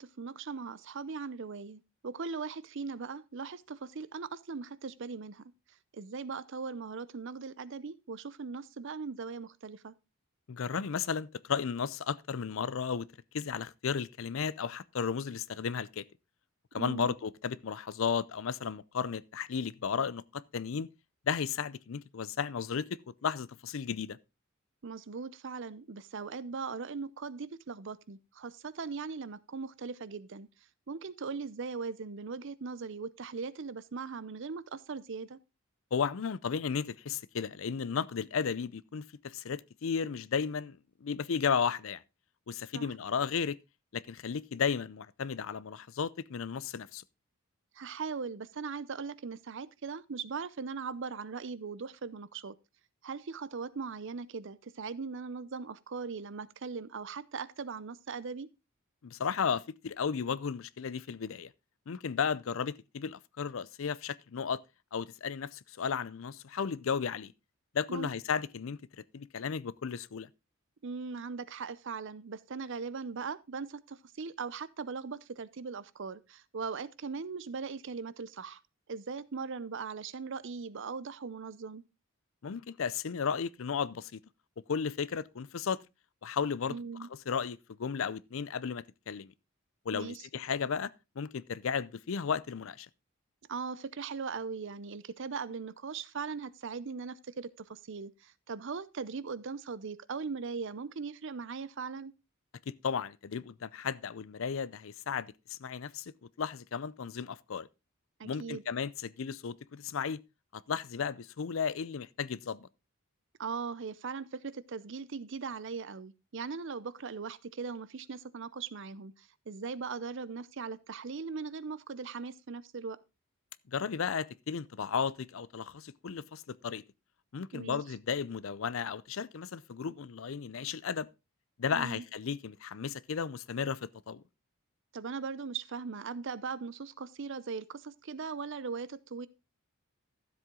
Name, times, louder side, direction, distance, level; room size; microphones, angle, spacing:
voice 1, 0.0-5.5 5.9-9.9 16.7-17.1 24.8-30.5 30.9-35.4 42.7-42.9 47.8-52.5 53.0-58.5 67.9-68.1 70.8-78.6 78.9-81.8 86.7-87.1 89.9-90.3 93.5-102.1 108.2-108.6 113.4-123.0 127.5-127.8 131.7-132.0 134.9-139.3, right 5 dB, 60° right, 0.6 m, -39 dB
voice 2, 10.5-13.1 13.3-16.0 16.7-20.9 21.3-24.2 35.9-42.0 42.5-43.6 43.9-47.0 59.0-61.5 61.9-64.6 64.9-67.3 67.7-70.3 82.4-84.2 84.7-85.8 86.2-86.8 87.3-89.3 89.9-92.9 102.7-106.1 106.4-107.7 108.2-110.2 110.5-112.7 123.7-126.8 127.3-131.1 131.6-134.2, left 6 dB, 65° left, 0.5 m, -34 dB
12.5 x 7.6 x 3.7 m
head